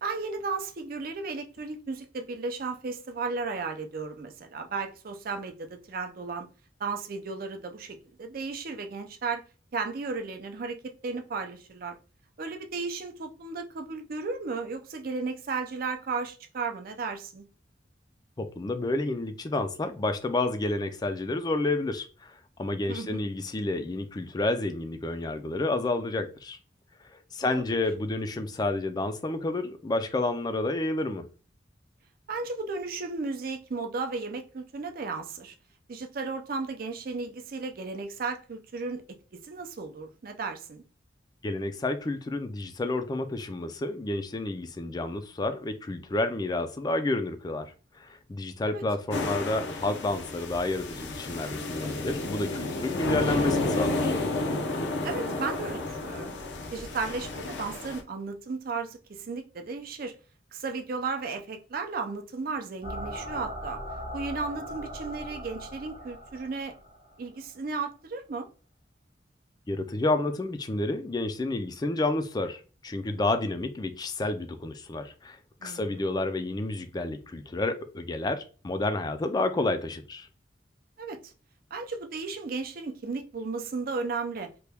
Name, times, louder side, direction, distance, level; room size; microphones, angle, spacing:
voice 1, 0.0-6.5 6.8-9.4 9.7-12.0 12.4-17.5 22.9-23.3 27.4-27.6 32.3-35.5 35.9-39.2 39.4-40.8 48.7-48.8 55.0-56.4 56.7-60.2 60.5-63.8 64.1-66.8 67.2-68.5 75.6-75.9 81.0-81.3 81.7-84.5, right 4 dB, 55° right, 0.5 m, -34 dB
voice 2, 18.4-26.6 27.1-31.3 41.4-54.1 69.7-80.3, left 2 dB, 20° left, 0.4 m, -30 dB
sound 1, 49.1-58.0, left 2 dB, 80° left, 0.6 m, -31 dB
sound 2, 62.8-67.4, equal, 30° right, 0.8 m, -39 dB
2.9 x 2.2 x 3.4 m
head